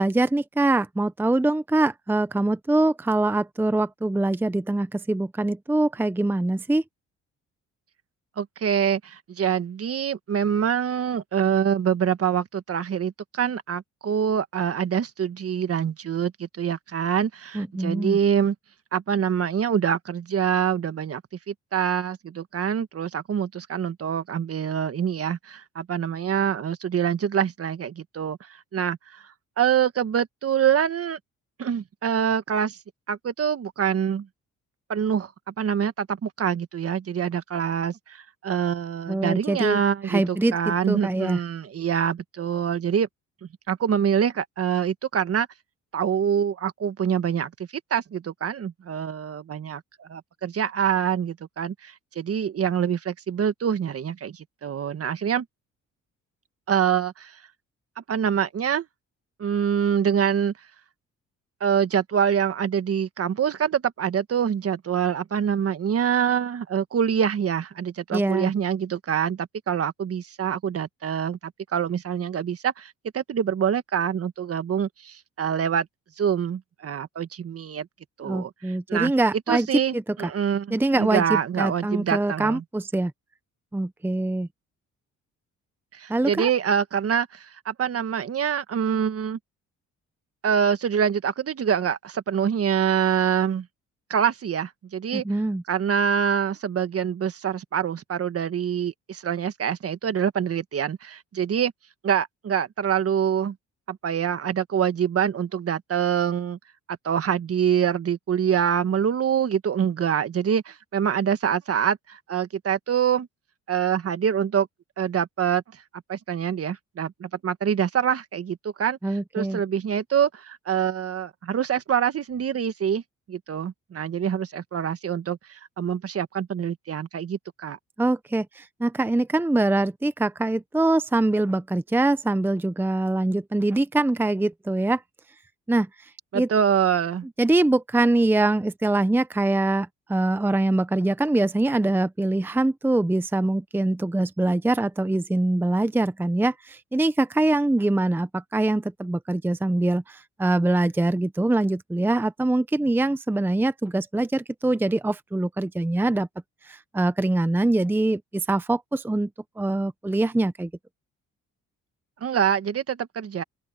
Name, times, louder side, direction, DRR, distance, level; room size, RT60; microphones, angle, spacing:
voice 1, 0.0-6.8 17.5-18.2 39.1-39.8 40.1-41.4 68.1-68.5 78.2-79.7 79.9-80.3 80.7-83.1 83.7-84.5 86.1-86.5 95.1-95.6 119.0-119.6 128.0-135.0 135.7-135.9 136.3-136.5 137.4-156.3 156.7-159.3 159.6-160.7, right 2 dB, 5° right, 0.7 m, -23 dB
voice 2, 8.4-18.5 18.9-21.2 21.5-28.4 28.7-29.2 29.6-31.2 31.6-32.8 33.1-34.3 34.9-35.3 35.6-43.1 43.7-45.5 45.9-47.5 47.9-55.4 56.7-57.3 58.1-58.8 59.4-60.5 61.6-75.9 76.2-77.9 78.2-79.1 79.5-82.6 86.0-89.4 90.4-93.7 94.1-95.2 95.7-101.7 102.0-103.5 103.9-106.6 107.0-113.3 113.7-114.7 115.0-115.6 116.1-123.0 123.3-127.8 136.3-137.3 162.2-163.4, right 8 dB, 50° right, 1.6 m, -25 dB
open air
cardioid pair, 90°, 30 cm